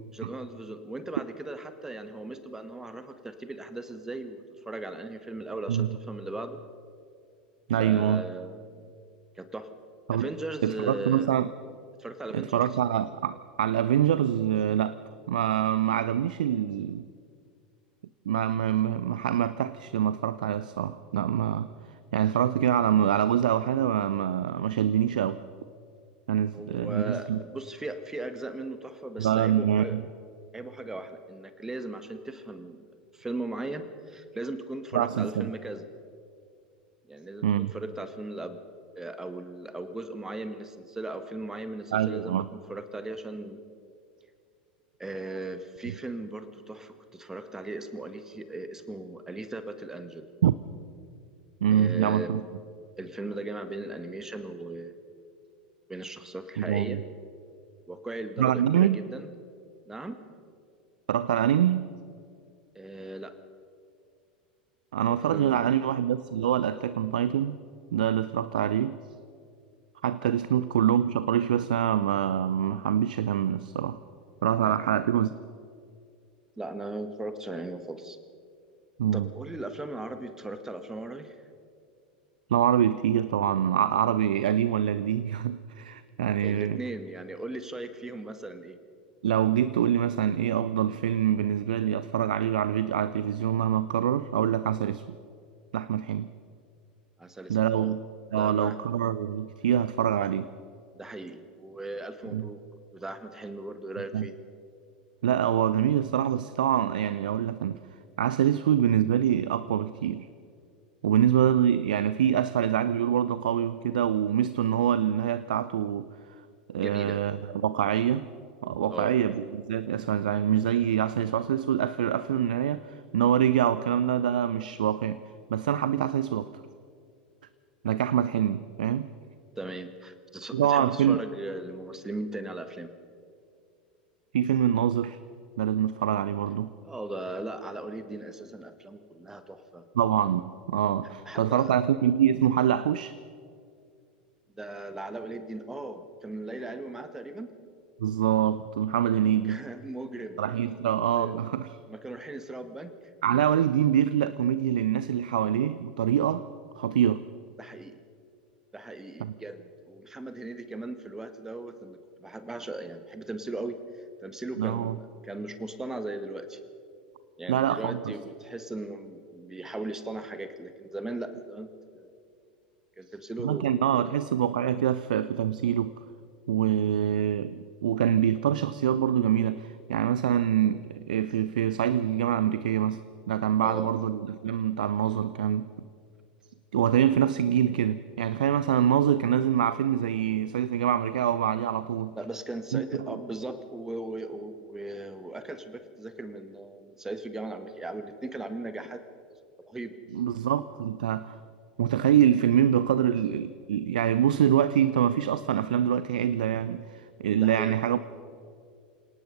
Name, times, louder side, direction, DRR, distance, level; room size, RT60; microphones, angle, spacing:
voice 1, 0.1-6.6 7.8-8.9 9.4-9.7 10.1-11.3 12.0-12.7 26.5-30.0 30.5-32.9 33.1-35.8 37.1-38.6 39.0-43.6 45.0-50.3 51.7-52.4 53.0-54.9 55.9-57.0 57.9-59.3 59.9-60.2 62.8-63.3 65.0-65.6 70.2-70.3 74.6-74.8 76.6-78.2 79.1-81.4 86.4-88.8 97.2-98.0 98.4-98.9 100.9-102.6 102.9-104.3 116.8-117.2 118.9-119.1 129.6-132.9 136.8-139.8 141.3-141.7 144.6-147.5 149.4-150.4 150.7-150.8 151.2-151.3 151.9-152.9 157.6-158.0 158.7-163.8 164.2-166.6 167.4-172.2 173.0-174.2 183.6-183.9 192.2-199.0 199.6-200.0 207.4-207.8, right 2 dB, 10° right, 9 dB, 1.7 m, -38 dB
voice 2, 7.7-8.2 10.1-10.3 10.6-11.5 12.3-15.0 15.3-17.1 18.3-21.7 22.1-25.4 26.3-27.4 29.2-30.0 34.9-35.5 37.4-37.7 41.9-42.5 50.4-50.5 51.6-52.4 56.6-57.0 58.4-59.0 61.1-61.9 64.9-67.6 67.9-69.0 70.0-74.0 74.4-75.3 79.0-79.3 82.5-86.8 89.2-95.1 95.7-96.3 97.5-98.0 98.3-100.5 102.3-102.5 104.1-104.3 105.2-107.8 108.2-110.3 111.0-116.1 116.7-118.3 118.6-125.2 125.5-126.5 127.8-129.1 130.5-131.2 134.3-135.2 135.6-136.7 140.0-143.1 148.0-149.6 150.4-151.7 153.2-156.5 156.8-157.2 159.2-159.3 164.6-165.0 167.5-168.1 173.4-175.9 176.5-183.0 183.3-185.7 186.7-192.1 192.7-193.2 200.1-201.4 201.8-208.0, right 10 dB, 65° right, 15 dB, 0.5 m, -25 dB
28.0 x 18.0 x 5.5 m, 2.4 s
figure-of-eight pair, 80°, 5 cm